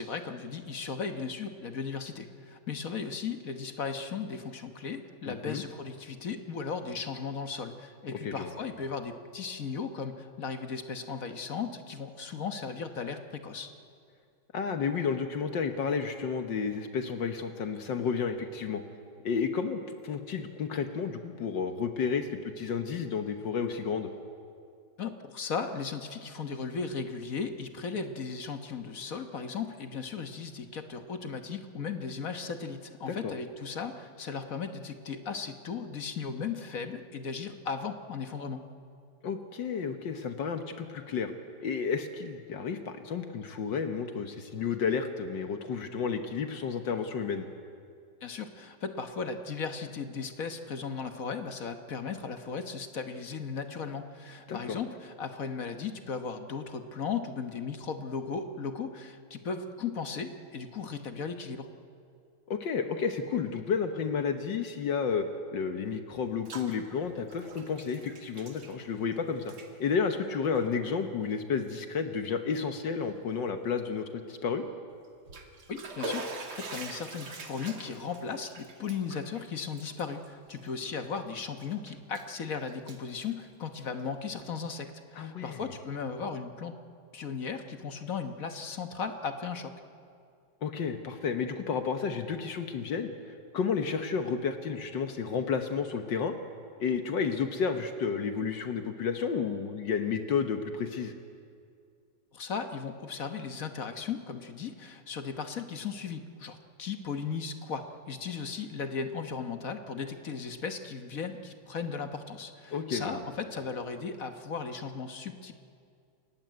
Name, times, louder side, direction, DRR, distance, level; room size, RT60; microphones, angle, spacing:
voice 1, 0.0-13.7 25.0-38.6 48.2-61.7 75.7-86.8 87.1-89.7 102.3-115.5, left 5 dB, 50° left, 8 dB, 1.4 m, -36 dB
voice 2, 5.3-5.6 8.1-8.5 14.5-18.8 19.2-24.1 33.1-33.3 39.2-41.3 41.6-47.5 54.5-54.8 62.5-65.3 65.5-69.5 69.8-74.6 85.2-85.6 90.6-93.1 93.5-96.3 96.8-101.1 112.7-113.2, left 6 dB, 65° left, 7 dB, 1.8 m, -31 dB
Bathtub (filling or washing), 66.1-66.7 67.0-69.1 69.4-69.7 70.4-70.6 71.2-71.3 71.8-71.9 75.0-81.2 81.6-82.4 82.7-84.0, right 2 dB, 55° right, 2.4 m, -43 dB
28.5 x 15.5 x 9.4 m, 2.4 s
omnidirectional pair, 2.2 m